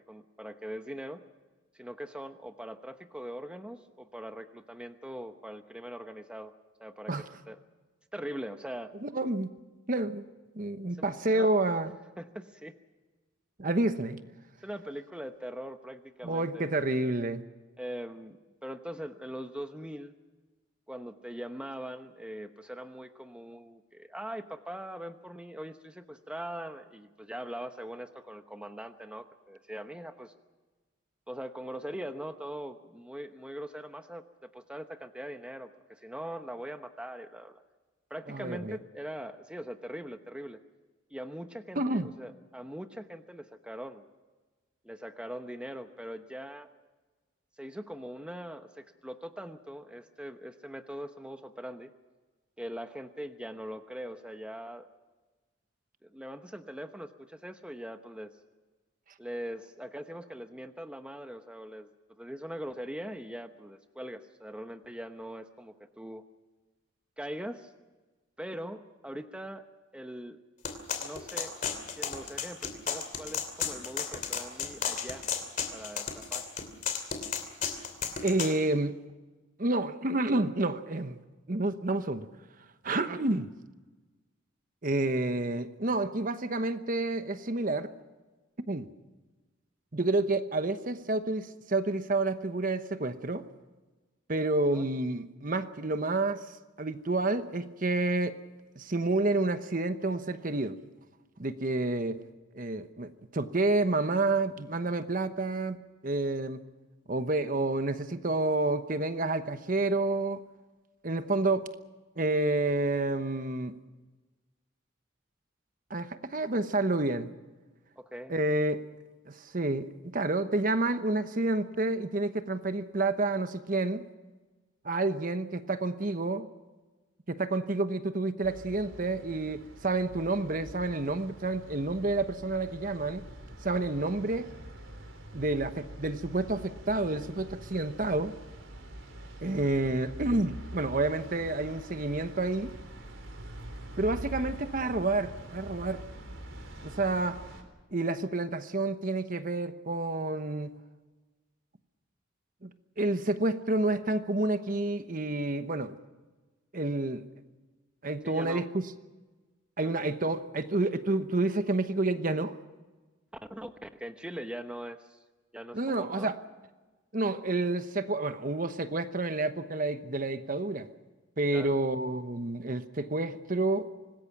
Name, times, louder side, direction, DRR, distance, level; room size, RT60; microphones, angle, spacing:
voice 1, 0.1-1.2 1.7-6.5 6.8-7.1 7.5-7.6 8.1-8.9 10.9-11.1 11.3-11.5 12.2-12.7 14.6-16.7 17.8-20.1 20.9-30.3 31.3-37.6 38.1-40.6 41.1-44.0 44.8-46.7 47.6-51.9 52.6-54.9 56.0-58.3 59.2-61.9 62.2-66.2 67.2-67.7 68.4-69.6 69.9-70.4 71.0-71.5 72.0-75.2 75.7-76.5 83.1-83.2 94.7-94.9 118.0-118.3 158.2-158.6 159.8-160.0 163.5-165.2 165.5-166.3 171.5-171.8, equal, 5° right, 7 dB, 0.9 m, -41 dB
voice 2, 9.0-9.5 9.9-10.2 10.5-11.9 13.6-14.2 16.2-17.4 38.3-38.8 41.8-42.1 78.2-79.0 79.6-81.2 81.5-82.3 82.8-83.5 84.8-87.9 88.7-88.9 89.9-93.4 94.3-96.4 96.8-98.4 98.8-100.8 101.4-102.2 102.5-105.8 106.0-106.6 107.1-110.4 111.0-111.7 112.2-113.8 115.9-117.3 118.3-118.9 119.3-124.0 124.8-126.5 127.3-133.2 133.6-134.5 135.3-138.3 139.4-142.7 144.0-146.0 146.8-147.4 147.9-150.8 152.6-152.7 153.0-155.9 156.7-157.3 158.0-158.7 159.8-162.6 165.7-166.4 167.1-170.9 171.4-173.9, right 2 dB, 45° right, 10 dB, 1.0 m, -29 dB
sound 1, 70.6-78.5, left 7 dB, 40° left, 2.8 m, -33 dB
sound 2, 128.4-147.6, right 1 dB, 85° right, 3.8 m, -45 dB
25.5 x 19.5 x 6.0 m, 1.2 s
head